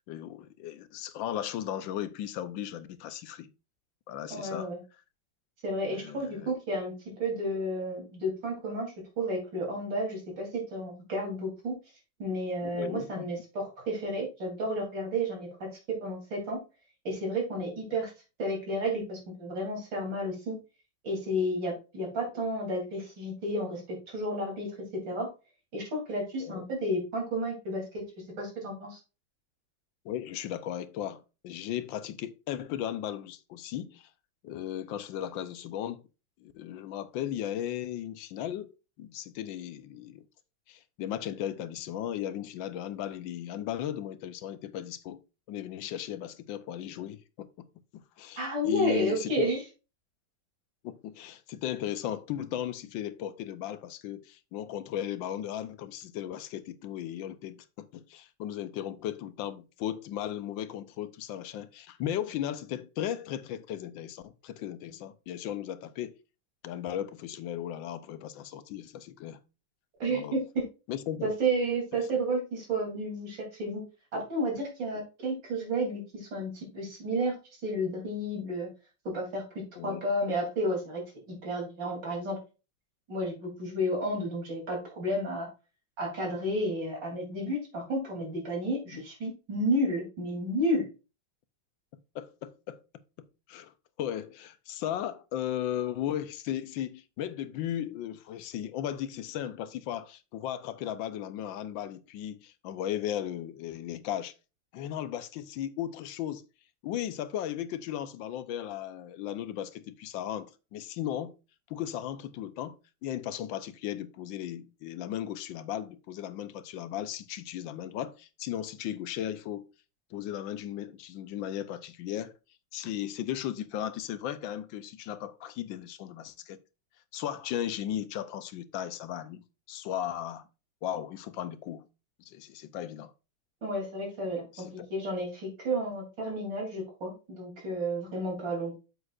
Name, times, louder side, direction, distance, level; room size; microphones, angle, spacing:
voice 1, 0.1-3.5 4.1-4.7 5.8-6.5 12.6-13.3 17.9-18.0 26.4-26.7 30.0-34.1 34.4-36.0 36.4-38.7 39.0-40.2 40.7-45.2 45.5-47.7 47.9-49.5 50.8-66.1 66.6-69.4 70.1-70.4 70.9-71.3 71.9-72.0 79.8-80.0 88.9-89.0 92.1-92.8 93.2-93.7 94.0-104.3 104.7-106.4 106.8-111.3 111.7-119.7 120.1-122.3 122.7-126.6 127.1-130.4 130.8-131.8 132.3-133.1 134.5-134.9, left 11 dB, 85° left, 1.4 m, -36 dB
voice 2, 4.3-4.8 5.6-6.9 7.2-11.7 12.2-15.5 16.0-16.6 17.1-18.1 18.4-20.6 21.0-24.7 25.1-25.3 25.7-28.0 28.4-29.0 48.4-49.6 70.0-70.6 71.2-73.8 74.1-77.3 77.6-78.7 79.1-79.4 79.8-81.0 81.3-82.4 83.1-85.5 86.0-90.9 133.6-134.7 134.9-138.7, right 1 dB, 70° right, 3.8 m, -31 dB
7.9 x 7.7 x 2.4 m
omnidirectional pair, 2.1 m